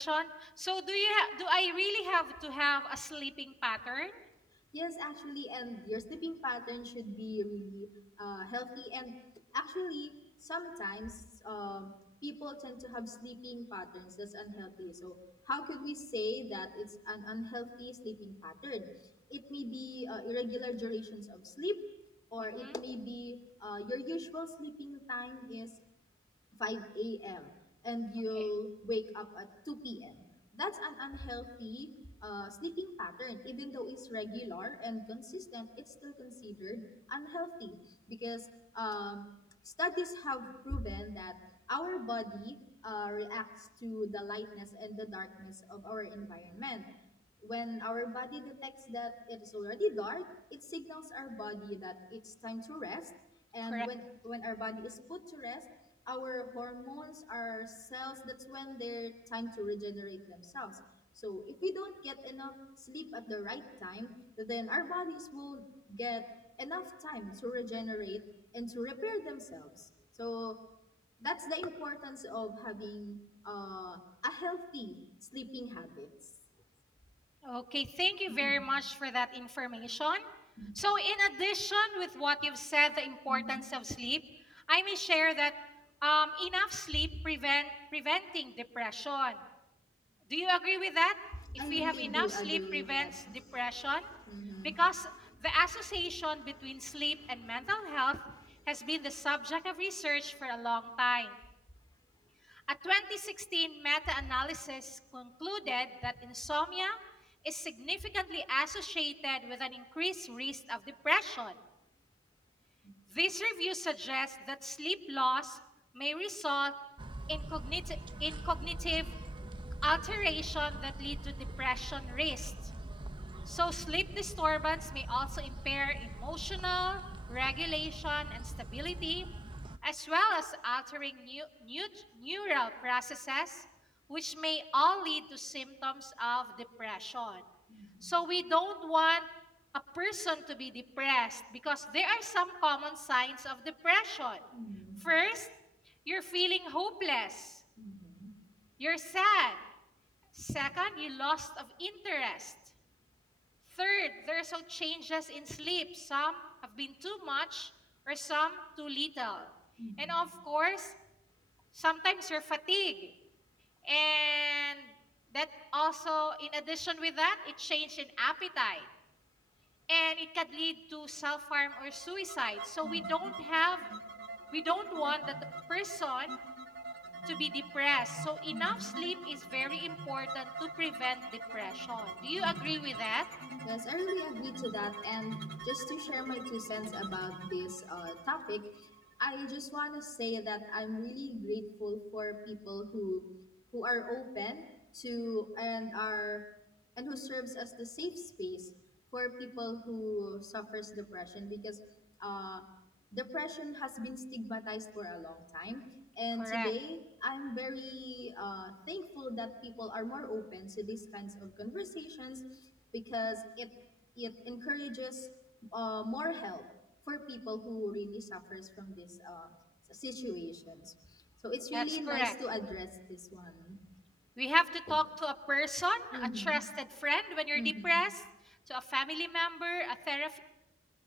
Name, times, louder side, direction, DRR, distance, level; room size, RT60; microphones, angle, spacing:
voice 1, 0.0-4.2 22.6-22.7 53.7-53.9 77.4-80.3 80.8-84.2 84.7-85.5 86.0-89.4 90.3-91.2 91.7-93.2 93.5-94.1 94.8-95.1 95.4-98.2 98.7-101.3 102.8-107.0 107.4-111.5 113.1-115.6 115.9-116.7 117.3-119.2 119.8-122.5 123.5-127.0 127.3-129.2 129.8-131.9 132.1-133.5 134.1-137.4 138.0-139.2 139.9-144.4 145.1-145.4 146.1-147.5 148.8-149.6 150.4-152.5 153.8-157.7 158.1-159.5 160.0-160.9 161.8-163.1 163.8-164.9 165.3-165.5 165.7-168.9 169.9-173.9 174.5-175.3 175.7-176.4 177.3-180.5 180.8-183.2 206.4-206.7 221.7-222.3 224.4-226.6 227.0-228.1 228.7-230.4, equal, ahead, 5 dB, 2.0 m, -34 dB
voice 2, 4.7-7.9 8.2-9.1 9.5-10.1 10.4-11.1 11.4-11.9 12.2-15.1 15.5-18.9 19.3-21.8 22.3-25.7 26.6-27.5 27.8-30.2 30.5-31.9 32.2-37.8 38.1-38.4 38.7-39.3 39.8-41.4 41.7-42.6 42.8-43.5 43.8-46.8 47.4-53.1 53.5-55.6 56.1-60.7 61.2-62.6 62.9-66.2 66.6-68.2 68.5-69.7 70.2-70.6 71.2-73.2 73.4-74.9 75.3-76.1 78.4-78.6 80.6-80.7 83.3-83.6 91.6-94.8 96.2-97.7 98.7-99.2 112.8-112.9 119.4-119.5 137.7-138.2 144.5-145.0 147.8-148.3 159.8-160.2 172.8-173.2 178.5-178.9 182.3-182.7 183.6-188.6 189.2-193.2 193.7-194.6 194.9-196.4 197.0-198.6 199.1-201.8 202.2-202.6 203.1-205.8 206.2-212.4 212.9-213.7 214.2-215.3 215.7-216.6 217.1-219.5 220.0-220.9 221.4-223.8 224.9-225.0 226.1-226.6 227.5-228.0, left 2 dB, 20° left, 5 dB, 2.7 m, -40 dB
sound 1, 117.0-129.8, right 1 dB, 30° right, 0.9 m, -43 dB
sound 2, 171.7-189.4, right 3 dB, 65° right, 4.2 m, -44 dB
26.0 x 25.0 x 6.3 m, 0.87 s
head